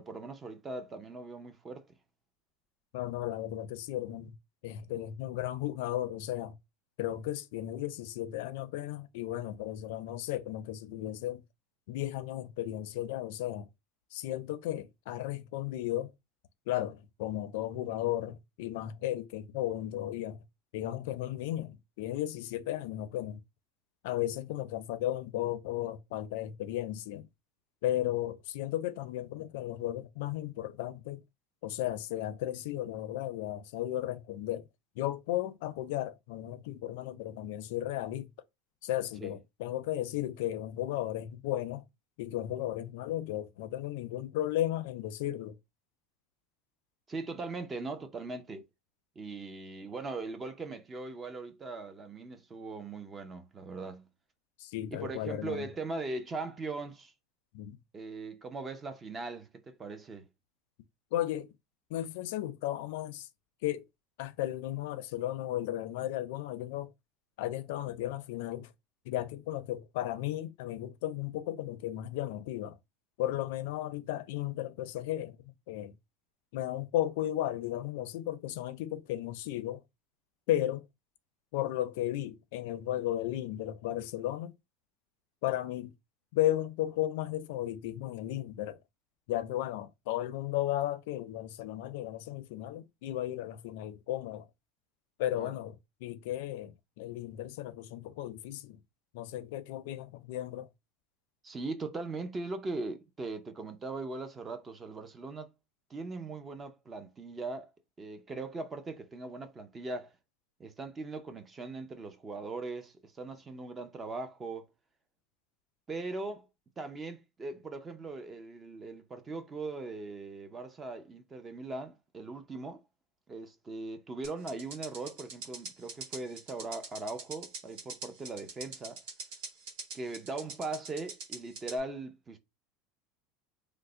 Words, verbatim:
Por lo menos ahorita también lo veo muy fuerte. No, no, la verdad que sí, hermano. Este es un gran jugador, o sea, creo que tiene diecisiete años apenas y bueno, pero eso no sé, como que si tuviese diez años de experiencia ya, o sea, siento que ha respondido, claro, como todo jugador y más él que es joven todavía, digamos que es un niño, tiene diecisiete años apenas. A veces como que ha fallado un poco, falta de experiencia, pero siento que también como que en los juegos más importantes, o sea, se ha crecido, la verdad, y ha sabido responder. Yo puedo apoyar a un equipo, hermano, pero también soy realista. O sea, si Sí, yo tengo que decir que un jugador es bueno y que un jugador es malo, yo no tengo ningún problema en decirlo. sí, totalmente, ¿no? Totalmente. Y bueno, el gol que metió igual ahorita Lamine estuvo muy bueno, la verdad. Sí, Y tal por cual, ejemplo, hermano. del tema de Champions, eh, ¿cómo ves la final? ¿Qué te parece? Oye, me fuese gustado más que hasta el mismo Barcelona o el Real Madrid, alguno de ellos no haya estado metido en la final, ya que como que para mí, a mi gusto, es un poco como que más llamativa. Por lo menos ahorita Inter P S G eh, me da un poco igual, digámoslo así, porque son equipos que no sigo, pero por lo que vi en el juego del Inter Barcelona, para mí veo un poco más de favoritismo en el Inter, ya que bueno, todo el mundo daba que el Barcelona llegara a semifinales, iba a ir a la final cómodo, pero Sí. bueno, vi que el Inter se la puso un poco difícil. No sé qué tú opinas, miembro. Sí, totalmente. Es lo que te, te comentaba igual hace rato. O sea, el Barcelona tiene muy buena plantilla. Eh, creo que aparte de que tenga buena plantilla, están teniendo conexión entre los jugadores, están haciendo un gran trabajo. Pero también, eh, por ejemplo, el, el partido que hubo de Barça-Inter de Milán, el último, este, tuvieron ahí un error. Por ejemplo, creo que fue de esta Ara- Araujo, ahí por parte de la defensa que da un pase y literal, pues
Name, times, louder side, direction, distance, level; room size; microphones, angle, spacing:
voice 1, 0.0-1.9 39.2-39.3 47.1-48.7 49.2-54.1 54.9-57.1 57.9-60.3 95.3-95.5 101.4-105.5 105.9-107.7 108.0-110.1 110.6-114.7 115.9-116.5 116.8-122.8 123.3-129.0 129.9-132.4, right 3 dB, 20° right, 0.5 m, -40 dB
voice 2, 2.9-4.3 4.6-6.6 7.0-11.4 11.9-13.7 14.1-16.1 16.7-20.4 20.7-23.4 24.0-27.3 27.8-31.2 31.6-34.6 35.0-38.3 38.8-41.8 42.2-45.6 54.6-55.7 57.5-57.8 61.1-61.5 61.9-63.3 63.6-63.8 64.2-66.9 67.4-68.7 69.1-72.8 73.2-75.9 76.5-79.8 80.5-80.8 81.5-84.5 85.4-85.9 86.3-88.8 89.3-94.5 95.2-98.8 99.1-100.7, left 13 dB, 70° left, 0.4 m, -35 dB
sound 1, 124.2-131.8, right 4 dB, 70° right, 1.2 m, -43 dB
3.2 x 2.0 x 3.7 m
supercardioid pair, 155°, 0 cm